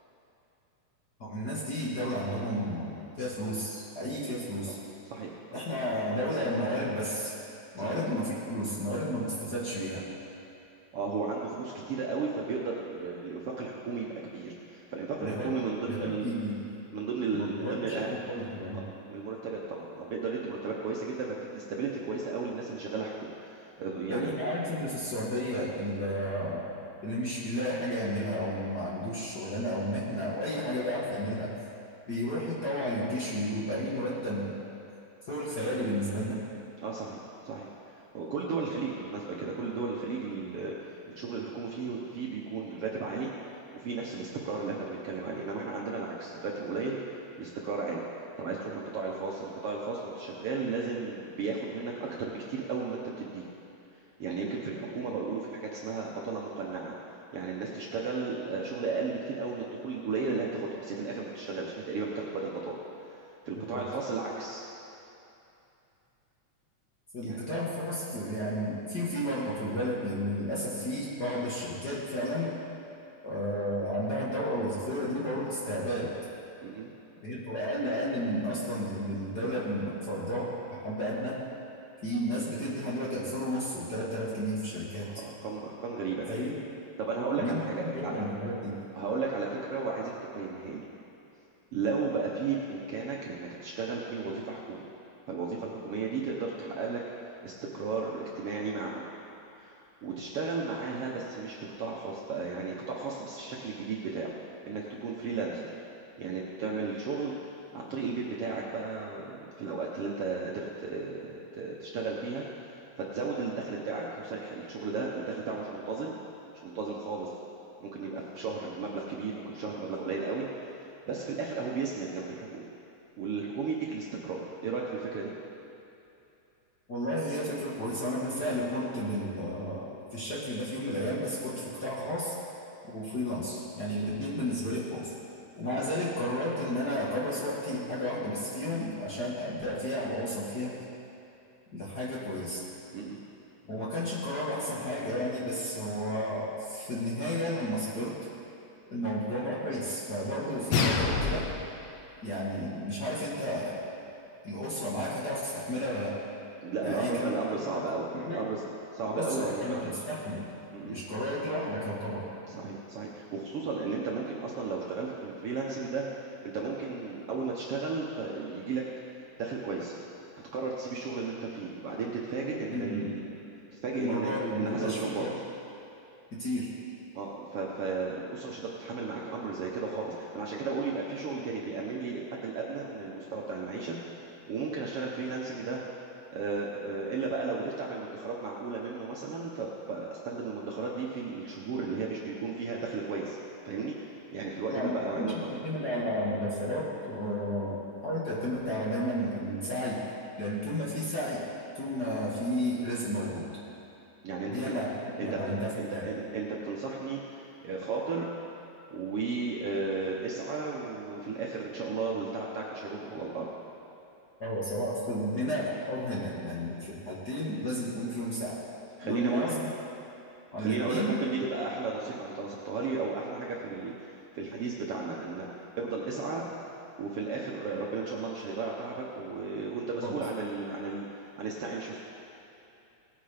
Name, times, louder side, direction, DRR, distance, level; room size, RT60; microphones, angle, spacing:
voice 1, 1.2-4.8 5.5-7.3 7.7-10.0 15.2-15.5 15.9-16.7 17.3-18.8 24.1-26.7 27.0-31.5 32.1-34.6 35.2-36.4 67.1-72.5 73.2-76.2 77.2-81.4 82.0-85.0 86.3-86.5 87.4-88.8 126.9-132.3 132.9-135.1 135.6-140.8 141.7-142.6 143.7-148.2 148.9-151.5 152.2-153.8 154.4-156.2 156.8-157.3 157.6-157.9 158.1-158.5 159.0-160.4 160.8-162.2 172.4-173.2 173.9-175.4 176.3-176.7 194.7-200.1 200.4-201.4 201.7-203.5 204.4-206.1 214.4-218.6 219.0-219.7 220.5-221.1 230.0-230.1, equal, 40° left, -6 dB, 1.6 m, -32 dB
voice 2, 5.1-5.6 7.8-8.0 10.9-16.3 16.9-18.1 18.7-24.3 36.8-37.7 38.1-43.3 43.7-48.0 48.4-53.5 54.2-56.9 57.3-62.8 63.1-64.7 67.2-67.4 76.6-76.9 84.9-86.4 87.0-88.1 88.9-90.8 91.7-94.8 95.3-97.0 97.4-99.1 99.6-99.7 100.0-104.3 104.7-105.7 106.2-107.3 107.7-116.2 116.6-117.3 117.8-122.7 123.2-125.3 135.7-135.8 142.9-143.2 156.6-158.6 158.9-160.0 160.7-161.0 162.4-168.8 169.1-170.0 170.5-173.3 173.7-175.2 177.1-186.0 186.3-193.4 193.6-195.3 204.2-204.8 205.2-205.4 205.7-208.3 208.9-213.5 219.0-219.5 220.6-226.4 227.0-232.0, right 4 dB, 65° right, -2 dB, 1.5 m, -34 dB
sound 1, 150.7-151.7, left 4 dB, 75° left, 2.1 m, -27 dB
18.5 x 9.2 x 3.4 m, 2.8 s
omnidirectional pair, 3.5 m